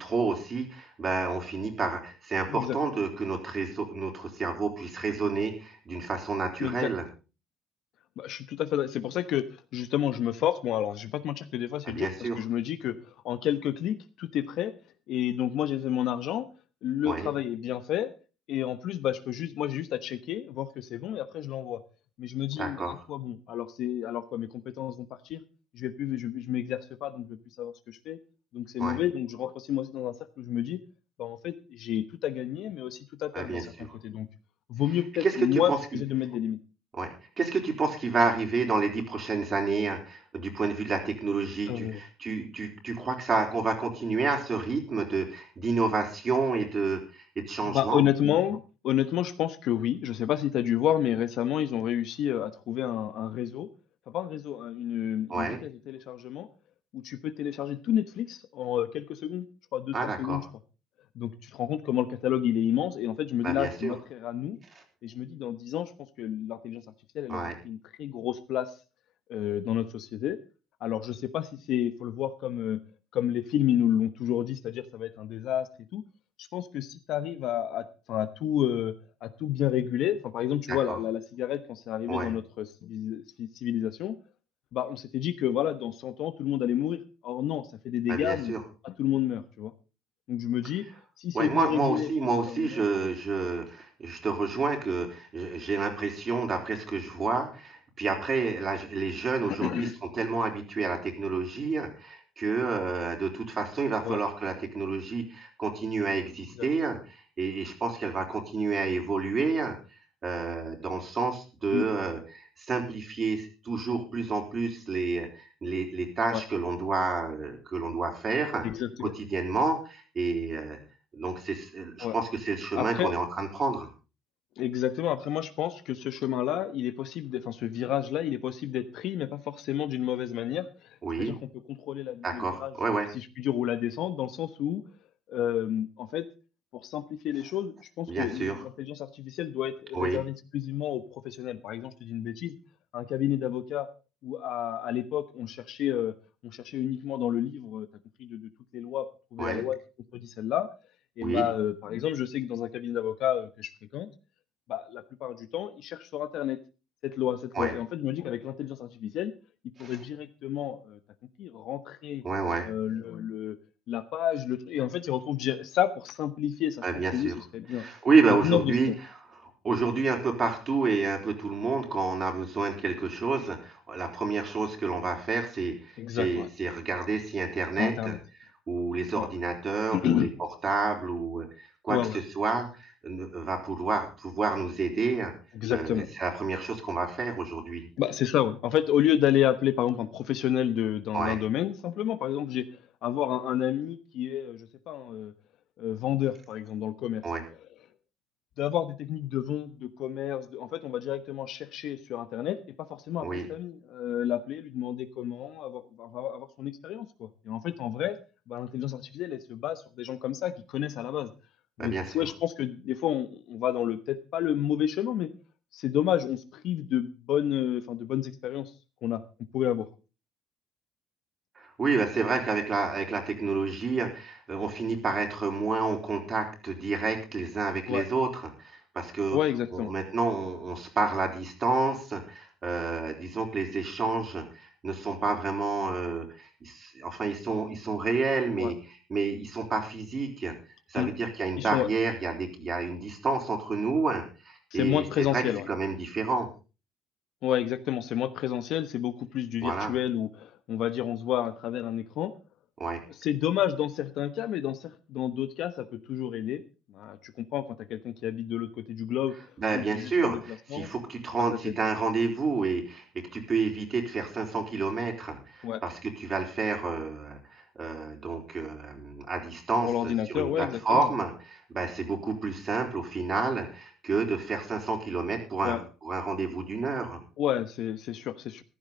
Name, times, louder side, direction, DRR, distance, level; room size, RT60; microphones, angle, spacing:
voice 1, 0.0-7.0 11.9-12.4 17.1-17.3 22.6-23.0 28.8-29.0 33.3-33.9 35.2-35.8 36.9-48.0 55.3-55.6 59.9-60.4 63.4-63.9 67.3-67.6 80.7-81.0 82.1-82.3 88.1-88.6 91.3-107.0 107.4-109.8 110.2-118.7 119.0-120.8 121.1-123.9 131.0-131.4 132.2-133.1 138.1-138.6 139.9-140.2 149.4-149.6 151.2-151.5 157.5-157.7 159.8-160.0 162.2-162.7 166.8-167.4 167.8-168.9 169.4-178.2 178.7-180.3 180.6-182.0 182.4-185.3 185.7-187.9 191.1-191.4 197.2-197.4 203.2-203.5 211.8-212.1 221.6-229.4 229.7-238.8 239.1-240.6 240.9-246.5 249.6-249.9 252.8-253.0 259.6-277.2, right 4 dB, 35° right, 2 dB, 4.0 m, -30 dB
voice 2, 6.6-6.9 8.2-13.0 13.2-14.7 15.1-16.5 16.8-18.1 18.5-21.8 22.2-25.4 25.7-28.2 28.5-30.8 31.2-34.3 34.7-36.6 41.7-42.0 47.7-53.7 54.1-56.5 56.9-59.4 59.7-60.4 61.1-64.6 65.0-66.8 67.1-68.7 69.3-70.4 70.8-72.8 73.1-76.0 76.5-84.2 84.7-88.5 88.8-89.7 90.3-90.8 91.2-92.7 99.5-99.9 104.0-104.2 106.6-106.7 111.7-111.9 116.3-116.4 118.6-119.1 122.0-122.1 122.7-123.2 124.6-130.7 131.2-132.7 133.1-134.8 135.3-136.3 136.7-142.6 142.9-143.9 144.2-146.1 146.4-147.9 148.2-149.8 150.1-150.7 151.2-154.1 154.7-156.6 157.0-159.3 159.8-161.0 161.4-162.2 162.6-163.6 163.9-166.9 167.1-167.8 168.2-168.9 176.0-176.5 177.8-178.2 179.1-179.3 179.9-180.3 181.9-182.2 185.5-186.1 188.0-192.7 193.0-195.3 195.8-197.2 198.6-208.2 208.5-211.3 211.8-215.3 215.7-218.7 219.0-219.2 219.5-219.9 227.9-228.0 229.3-229.9 238.6-238.7 240.9-241.1 241.6-241.9 244.7-245.7 247.4-252.3 253.2-256.6 256.9-259.3 259.7-260.4 260.7-260.9 261.5-261.8 265.6-265.8 269.8-271.1 275.6-275.8 277.4-278.6, left 11 dB, 70° left, 11 dB, 1.1 m, -30 dB
15.0 x 12.0 x 4.0 m, 0.32 s
cardioid pair, 125°, 0 cm